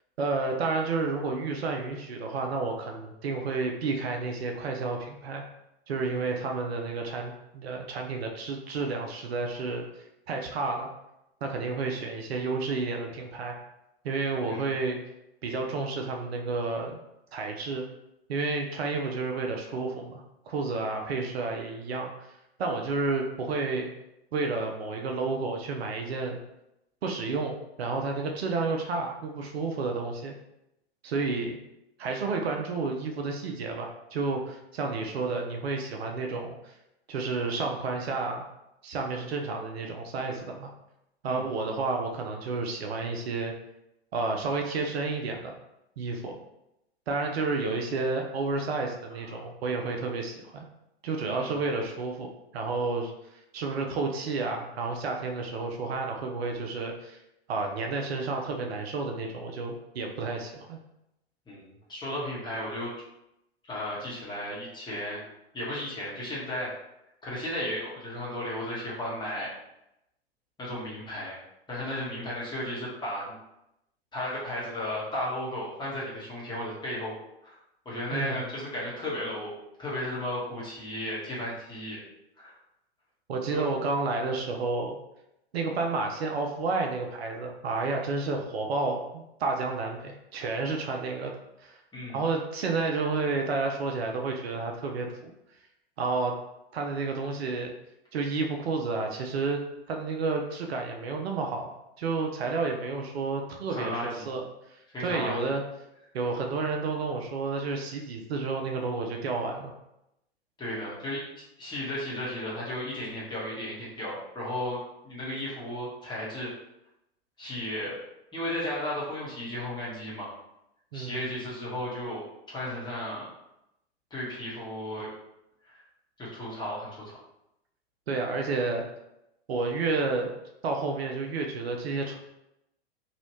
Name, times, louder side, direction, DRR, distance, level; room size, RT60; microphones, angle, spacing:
voice 1, 0.2-5.4 5.9-10.9 11.4-13.6 14.0-15.0 15.4-17.0 17.3-17.8 18.3-22.1 22.6-23.9 24.3-26.4 27.0-30.3 31.0-31.6 32.0-36.7 37.1-38.5 38.8-40.7 41.2-43.5 44.1-45.5 46.0-46.4 47.1-50.6 51.0-52.3 52.5-53.1 53.5-57.2 57.5-60.8 78.1-78.4 83.3-85.0 85.5-91.3 91.6-91.8 92.1-95.3 96.0-96.3 96.7-97.7 98.1-99.6 99.9-104.4 104.7-105.6 106.1-109.7 120.9-121.2 128.1-128.8 129.5-130.3 130.6-132.1, right 3 dB, 70° right, 2 dB, 0.7 m, -31 dB
voice 2, 61.5-62.9 63.7-65.2 65.5-66.7 67.2-69.5 70.6-71.4 71.7-73.4 74.1-77.1 77.4-77.5 77.8-79.5 79.8-82.0 82.4-82.6 83.5-83.6 84.1-84.2 91.9-92.2 103.7-104.3 104.9-105.4 110.6-116.5 117.4-118.0 118.3-120.3 120.9-123.3 124.1-125.1 125.6-125.8 126.2-127.2, left 1 dB, 15° left, -7 dB, 1.3 m, -34 dB
3.0 x 2.7 x 3.0 m, 0.86 s
figure-of-eight pair, 105°, 32 cm